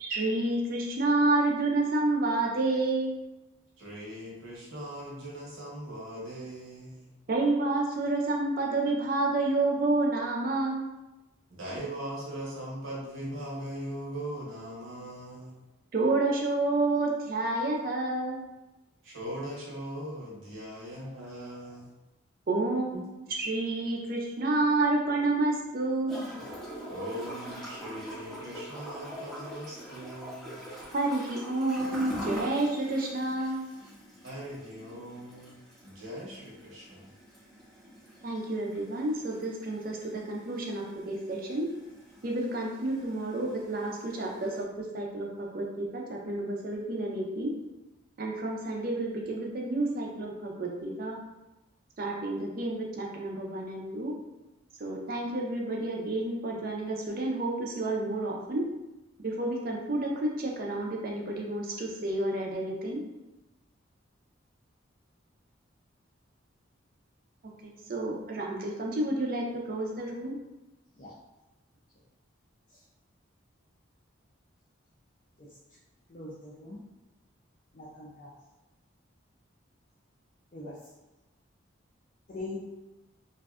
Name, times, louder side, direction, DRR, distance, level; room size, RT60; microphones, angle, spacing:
voice 1, 0.0-3.2 7.3-10.8 15.9-18.4 22.5-22.9 23.4-26.2 30.9-33.7 38.2-41.7 42.2-44.7 44.9-47.5 48.2-51.2 52.0-54.1 54.8-58.6 59.2-63.0 67.6-70.4, right 2 dB, 45° right, -1 dB, 0.4 m, -29 dB
voice 2, 3.8-7.1 11.5-15.6 19.0-21.9 22.9-23.0 26.9-30.6 34.2-35.5 35.8-37.2, right 1 dB, 80° right, -5 dB, 0.8 m, -40 dB
Gurgling / Toilet flush, 26.1-44.6, equal, ahead, 0.9 m, -44 dB
voice 3, 76.1-76.8 77.7-78.3 80.5-80.7 82.3-82.7, left 2 dB, 40° left, -6 dB, 0.4 m, -41 dB
2.5 x 2.2 x 2.3 m, 1.0 s
head